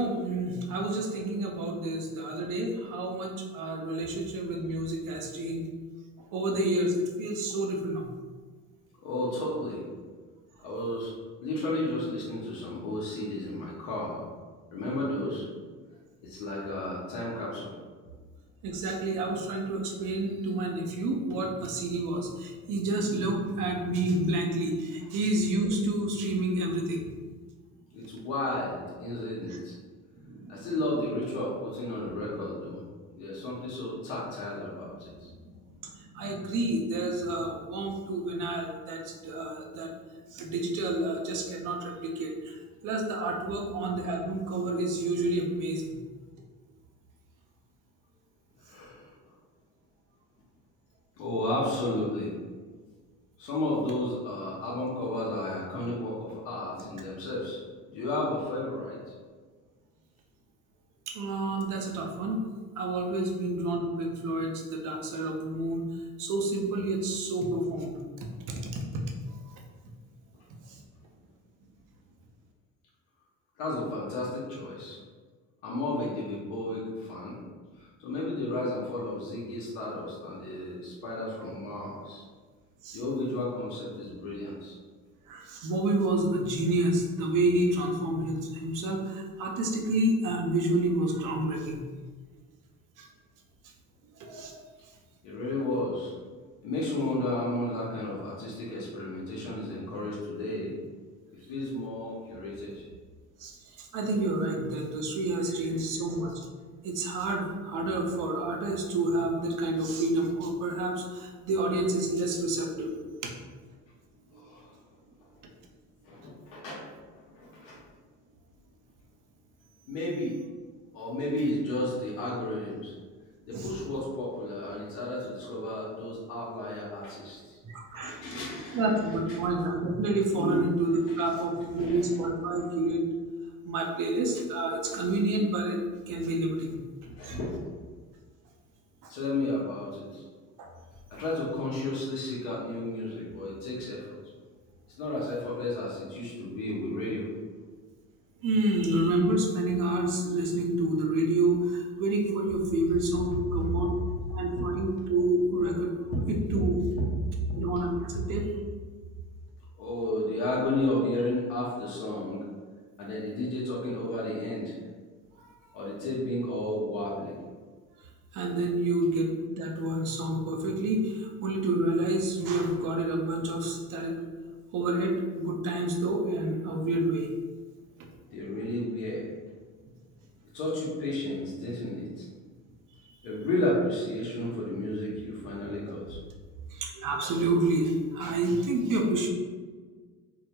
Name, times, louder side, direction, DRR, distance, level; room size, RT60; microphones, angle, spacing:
voice 1, 0.0-5.6 6.3-8.1 18.6-27.0 29.5-29.6 30.3-30.7 35.9-39.9 40.3-42.5 42.8-46.0 61.1-62.4 62.8-65.8 66.2-67.9 68.5-68.9 82.8-83.0 85.3-91.8 93.0-93.1 94.2-94.5 103.4-106.3 106.8-112.9 123.5-123.7 127.6-128.1 128.7-133.0 133.7-135.8 136.1-136.8 137.2-137.4 139.0-139.1 140.6-140.7 148.4-153.9 154.3-155.9 156.3-156.8 157.6-158.5 168.3-174.1 174.7-177.3 186.7-189.3, right 2 dB, 60° right, 1 dB, 0.7 m, -29 dB
voice 2, 9.0-9.8 10.6-11.1 11.4-14.2 14.7-15.5 16.2-17.7 27.9-29.7 30.5-32.8 33.1-35.3 48.7-49.1 51.2-52.3 53.4-57.6 57.9-59.0 73.6-75.0 75.6-77.4 77.8-82.2 82.9-84.8 95.2-96.1 96.6-100.7 101.3-102.8 105.7-105.8 114.3-114.7 116.0-116.9 117.3-117.8 119.9-120.4 120.9-122.9 123.5-127.6 127.9-128.9 129.3-129.4 130.4-130.6 131.1-131.2 131.8-132.2 137.1-137.6 139.1-140.2 141.1-144.1 145.0-147.3 153.6-153.7 156.1-156.2 156.6-156.7 159.8-162.4 163.0-164.8 165.7-167.3 178.3-179.3 180.5-182.3 183.2-186.2, left 1 dB, 90° left, -5 dB, 0.8 m, -33 dB
3.8 x 2.1 x 2.9 m, 1.4 s
supercardioid pair, 75°, 35 cm